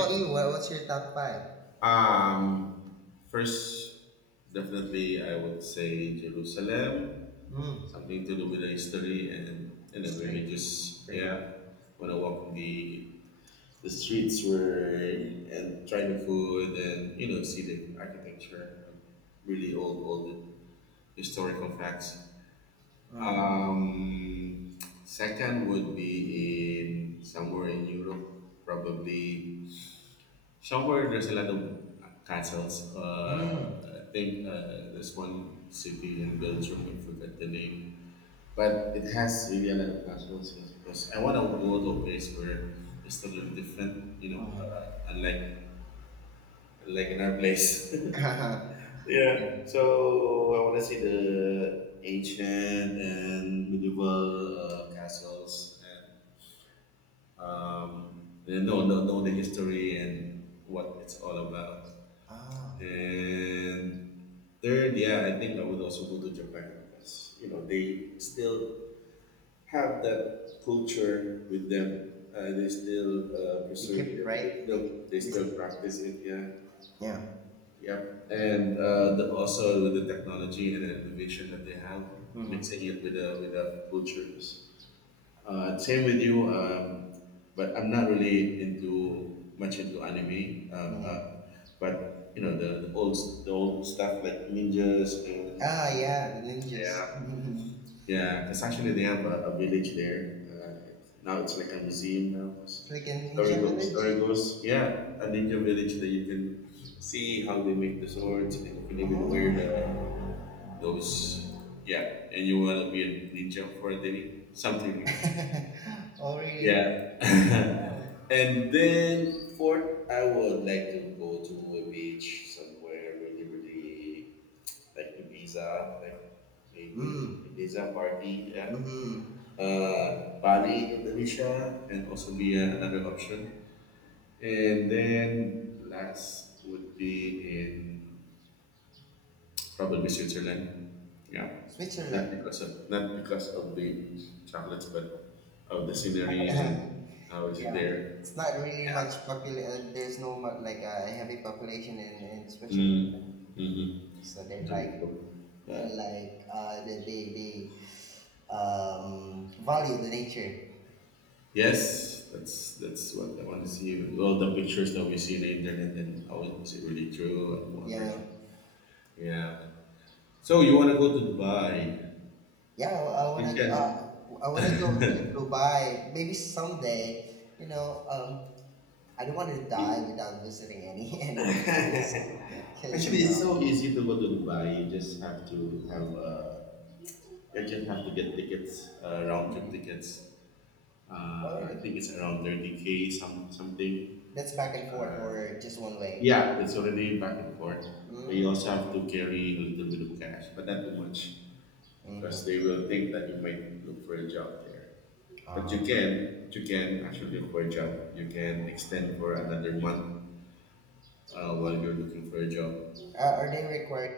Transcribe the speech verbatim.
What, what's your top five? Um, First, definitely, I would say Jerusalem. Mm, Something to do with the history and and then when you history. just Great. yeah, wanna walk the the streets where and try the food and you know see the architecture, really old old historical facts. Mm. Um, Second would be in somewhere in Europe, probably somewhere there's a lot of castles. Mm. Uh, I think uh, there's one city in Belgium, I forgot the name, but it has really a lot of castles because I want to go to a place where it's totally different, you know, Mm. uh, unlike unlike in our place. Yeah, so I want to see the ancient and medieval uh, castles and um, and know, know know the history and what it's all about. Ah, And third, yeah, I think I would also go to Japan because you know they still have that culture with them. Uh, they still uh, you keep preserve it, it. right? They, They, they they still still, practice it. Yeah, yeah. yep. And uh, the, also with the technology and the innovation that they have, Mm. mixing it with the with the cultures. Uh, same with you, um, but I'm not really into much into anime. Um, uh, Mm. but you know the, the old the old stuff like ninjas and Ah, yeah, the ninjas. yeah, yeah. Because actually they have a, a village there. Uh, now it's like a museum now. It's like a Story ninja goes, story village. goes. Yeah, a ninja village that you can see how they make the swords and you can even wear Oh, the those. Yeah, and you want to be a ninja for a day, something like that. oh, really? Yeah. Oh, And then fourth, I would like to go to a beach somewhere really, really like Ibiza, like maybe mm. Ibiza party, yeah. Mm-hmm. Uh, Bali, Indonesia, and also be uh, another option. And then last would be in probably Switzerland. Yeah, not Switzerland. because of not because of the chocolates, but of the sceneries and how is it Yeah, there. it's not really much popular. Uh, there's no mu- like a heavy population in, in Switzerland, Mm. Mm-hmm. so they're True, like true. Yeah. they're like uh they they, they um value the nature. Yes, that's that's what I want to see. All the pictures that we see on the internet and how is it really true? I'm Yeah, wondering. Yeah. So you want to go to Dubai? yeah. I You wanna uh can. I wanna go to Dubai maybe someday. You know, um, I don't want to die without visiting any any places because Actually, you it's so know. easy to go to Dubai. You just have to have uh, you just have to get tickets, uh, round trip Mm. tickets. Oh, Uh, I really? think it's around thirty k some something. That's back and forth or just one way? Yeah, it's already back and forth. But you also Mm. have to carry a little bit of cash, but not too much, because they Mm-hmm. will think that you might look for a job there. But you Ah. can, you can actually look for a job. You can extend for another month uh, while you're looking for a job. Uh, are they required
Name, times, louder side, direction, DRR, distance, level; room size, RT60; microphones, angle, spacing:
voice 1, 0.0-1.5 7.5-7.9 10.0-10.4 11.1-11.3 23.1-23.4 33.2-33.7 44.4-44.7 48.1-49.1 49.4-49.5 62.3-62.8 73.8-74.8 75.2-75.4 76.7-77.3 82.3-82.7 84.8-84.9 90.9-91.2 91.7-91.8 95.6-98.1 102.9-104.1 106.8-107.0 109.0-109.6 115.0-116.8 117.7-118.1 126.9-127.4 128.7-129.3 136.6-136.7 138.9-139.0 141.7-142.3 146.3-147.9 148.4-153.0 154.2-154.9 155.7-160.6 167.8-168.3 168.5-168.7 170.1-170.2 172.8-178.4 179.2-182.1 182.5-183.5 185.6-185.7 187.0-187.7 188.8-188.9 189.5-189.7 190.2-190.3 191.4-191.8 194.3-196.2 197.6-198.6 201.8-202.5 205.3-205.8 208.4-208.9 209.3-209.5 211.0-211.8 212.9-214.1, right 3 dB, 10° right, 4 dB, 1.5 m, -35 dB
voice 2, 1.8-2.7 3.3-3.9 4.5-7.1 7.9-9.6 9.9-11.4 12.0-13.0 13.8-18.9 19.4-20.3 21.2-22.1 23.2-24.6 25.1-28.2 28.7-29.4 29.7-30.0 30.6-31.7 32.3-37.8 38.6-42.6 42.9-43.9 44.2-45.4 46.8-48.1 49.1-56.0 57.4-58.1 58.5-60.2 60.7-60.9 61.2-61.8 62.8-63.9 64.6-66.8 67.1-68.7 69.7-70.3 70.7-72.0 72.3-74.8 75.1-76.5 77.8-82.1 82.4-84.6 85.4-87.0 87.6-89.3 89.6-91.2 91.8-92.0 92.4-95.6 96.7-97.1 98.1-100.8 101.2-102.8 103.4-106.5 106.8-114.2 114.5-115.1 116.6-116.9 117.2-124.2 125.0-126.2 126.7-127.1 127.6-128.7 129.6-133.5 134.4-135.5 135.8-138.1 139.6-140.6 141.3-141.5 142.1-145.1 145.7-146.8 147.3-148.0 148.9-149.0 152.7-153.1 153.6-153.9 154.7-155.1 155.7-155.9 161.5-168.1 169.2-169.5 170.4-171.9 173.6-173.8 174.6-175.2 179.8-179.9 181.4-186.6 187.5-190.2 191.1-194.0 194.9-195.3 196.2-197.8 198.3-201.3 202.2-204.8 205.5-208.6 208.9-210.0 211.3-212.8, left 4 dB, 85° left, 5 dB, 4.1 m, -31 dB
24.5 x 12.0 x 4.4 m, 1.1 s
cardioid pair, 175°, 34 cm